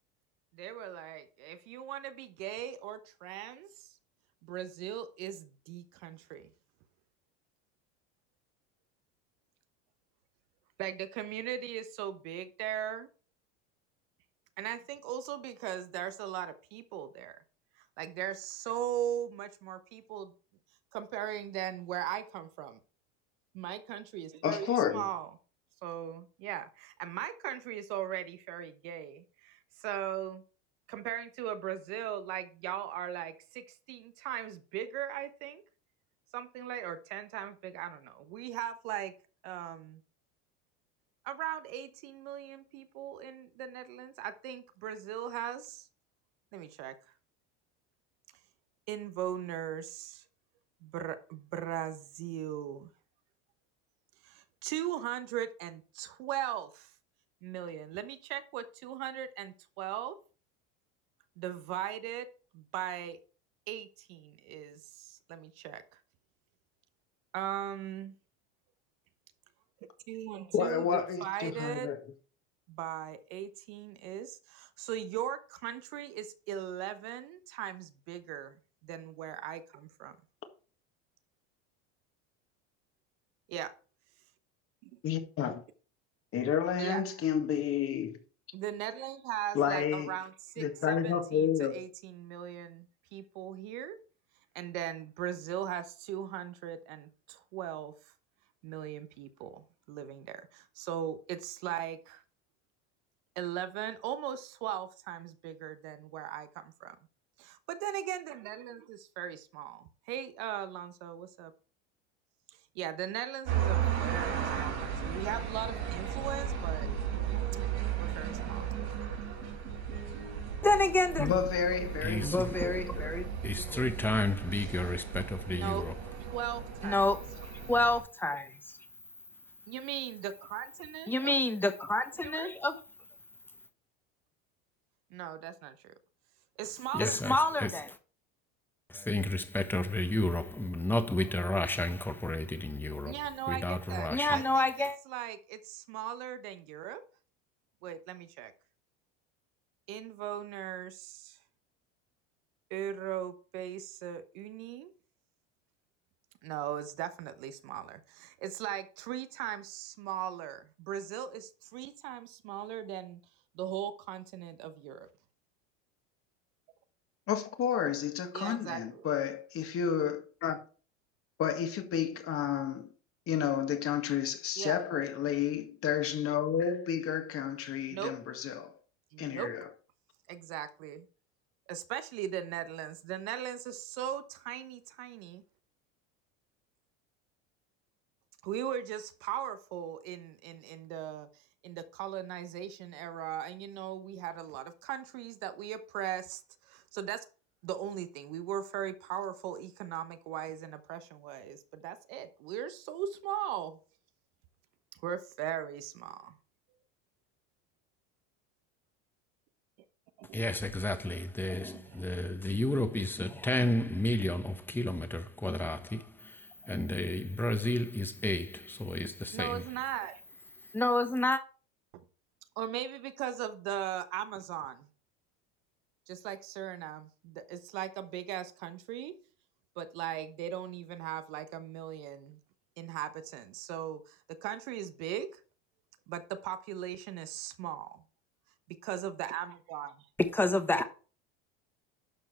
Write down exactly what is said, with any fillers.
They were like, if you want to be gay or trans, Brazil is the country. Like, the community is so big there. And I think also because there's a lot of people there. Like, there's so much more people comparing than where I come from. My country is Of very course. small. So, yeah. And my country is already very gay. So, comparing to a Brazil, like, y'all are like sixteen times bigger, I think. Something like, or ten times big. I don't know. We have like um around eighteen million people in the Netherlands. I think Brazil has, let me check. Inwoners, Bra- Brazil. two hundred twelve million. Let me check what two hundred twelve divided by eighteen is. Let me check. Um, Why, two hundred twelve what is divided two hundred? by eighteen is. So your country is eleven times bigger than where I come from. Yeah. Yeah. Yeah. Netherlands can be The Netherlands has like like around the six, size of seventeen to a eighteen million people here. And then Brazil has two hundred twelve million people living there. So it's like eleven, almost twelve times bigger than where I come from. But then again, the Netherlands is very small. Hey, uh, Alonso, what's up? Yeah, the Netherlands is a very small country. We have a lot of influence, but we're very small. Then again, the but very, very Is but small. very, very is three times bigger respect of the No, Europe. twelve No, times. twelve times. You mean the continent? You mean the continent of? No, that's not true. It's smaller Yes, It's I, than. smaller I than. think respect of the Europe, not with the Russia incorporated in Europe, Yeah, no, I get without that. Yeah, Russia. no, I guess like it's smaller than Europe. Wait, let me check. Inwoners, Europese Unie. No, it's definitely smaller. It's like three times smaller. Brazil is three times smaller than the whole continent of Europe. Of course, it's a Yeah, continent, exactly. but if you uh, but if you pick um you know the countries Yeah. separately, there's no bigger country than Nope. Brazil in Nope. Europe. Exactly. Especially the Netherlands. The Netherlands is so tiny, tiny. We were just powerful in in in the in the colonization era, and you know we had a lot of countries that we oppressed. So that's the only thing. We were very powerful economic wise and oppression wise, but that's it. We're so small. We're very small. Yes, exactly. The, the, the Europe is uh, ten million of kilometer quadrati, and uh, Brazil is eight, so it's the No, it's same. not. No, it's not. Or maybe because of the Amazon, just like Suriname. The- It's like a big ass country, but like they don't even have like a million inhabitants. So the country is big, but the population is small because of the Amazon. Because of that.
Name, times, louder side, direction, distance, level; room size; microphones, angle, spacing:
voice 1, 0.5-3.9 4.4-6.5 10.8-13.1 14.6-17.4 18.0-20.3 20.9-22.8 23.5-25.3 25.8-30.4 30.9-35.6 36.3-39.1 39.4-40.0 41.2-45.9 46.5-47.0 48.9-50.2 50.8-52.9 54.2-56.9 57.4-60.2 61.4-62.3 62.5-63.2 63.7-65.8 67.3-68.1 70.1-71.9 72.7-80.2 83.5-83.7 84.8-85.0 86.8-87.2 88.5-94.0 94.5-98.1 98.6-102.2 103.4-107.0 107.4-111.5 112.5-116.9 118.0-118.6 125.5-125.8 126.2-127.0 129.7-131.3 132.2-132.5 135.1-135.9 136.6-137.3 143.0-147.0 147.8-148.5 149.9-151.4 152.7-154.9 156.4-163.2 163.5-165.1 168.3-169.1 174.6-174.8 177.9-178.1 179.1-179.5 180.3-181.1 181.7-185.4 188.4-191.3 191.6-197.2 197.6-203.8 205.0-206.4 210.2-210.5 211.8-212.3 219.3-220.2 222.6-224.9 226.1-229.2 229.8-232.4 232.8-235.4 236.1-238.0 238.7-240.1 240.7-240.8, right 11 dB, 70° right, 1.1 m, -39 dB
voice 2, 24.4-25.0 70.5-72.0 85.0-85.6 86.3-88.2 89.5-90.1 90.6-91.8 121.2-122.2 122.6-123.1 167.3-170.6 171.4-172.9 173.3-178.7 179.2-179.6, left 8 dB, 40° left, 1.8 m, -31 dB
sound 1, 113.4-128.0, right 9 dB, 85° right, 5.2 m, -35 dB
voice 3, 120.6-121.3 122.0-125.9 126.8-127.2 127.5-128.8 131.1-132.8 136.9-138.0 138.9-143.1 143.5-145.0 210.3-219.6 220.7-221.4 240.2-240.8, left 1 dB, 5° left, 1.1 m, -30 dB
11.5 x 4.6 x 4.5 m
supercardioid pair, 110°, 33 cm